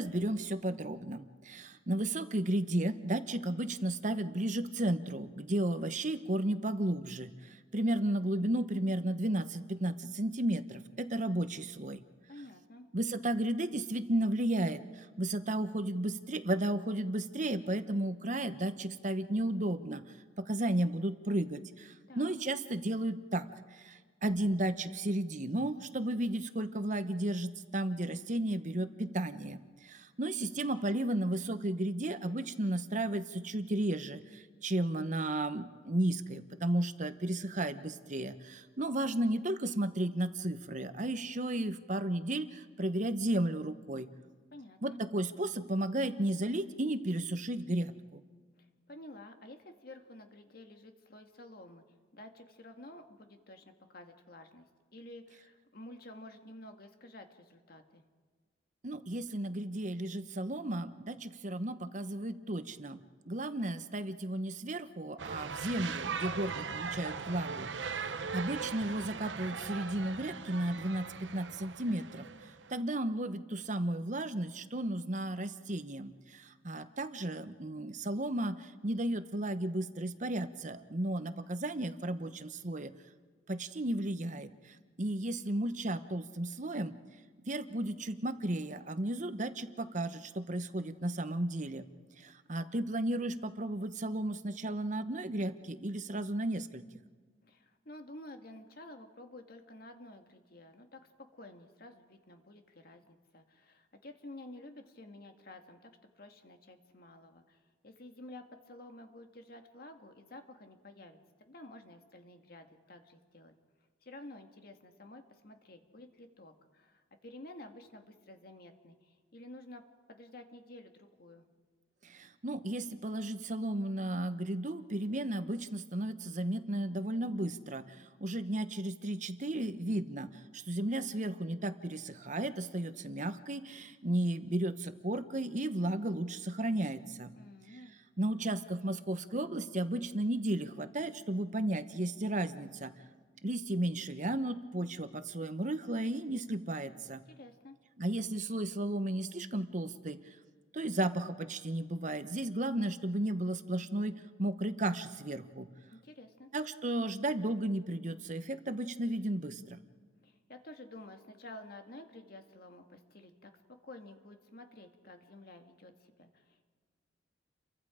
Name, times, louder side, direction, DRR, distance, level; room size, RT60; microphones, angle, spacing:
voice 1, 0.0-12.0 12.9-20.0 20.4-44.1 44.8-48.2 58.8-63.0 63.3-72.2 72.7-82.9 83.5-86.9 87.5-91.9 92.2-96.8 122.0-137.3 138.2-142.9 143.4-147.2 148.0-150.2 150.7-155.7 156.5-159.8, right 1 dB, 40° right, 11 dB, 1.0 m, -34 dB
voice 2, 12.3-12.9 22.1-22.3 44.5-45.0 48.6-58.0 97.4-113.5 114.0-121.5 137.3-137.9 147.3-147.8 155.9-156.5 160.2-166.7, left 1 dB, 55° left, 5 dB, 1.9 m, -51 dB
sound 1, 65.2-72.8, right 5 dB, 80° right, 0.9 m, -40 dB
30.0 x 23.5 x 5.0 m, 1.5 s
head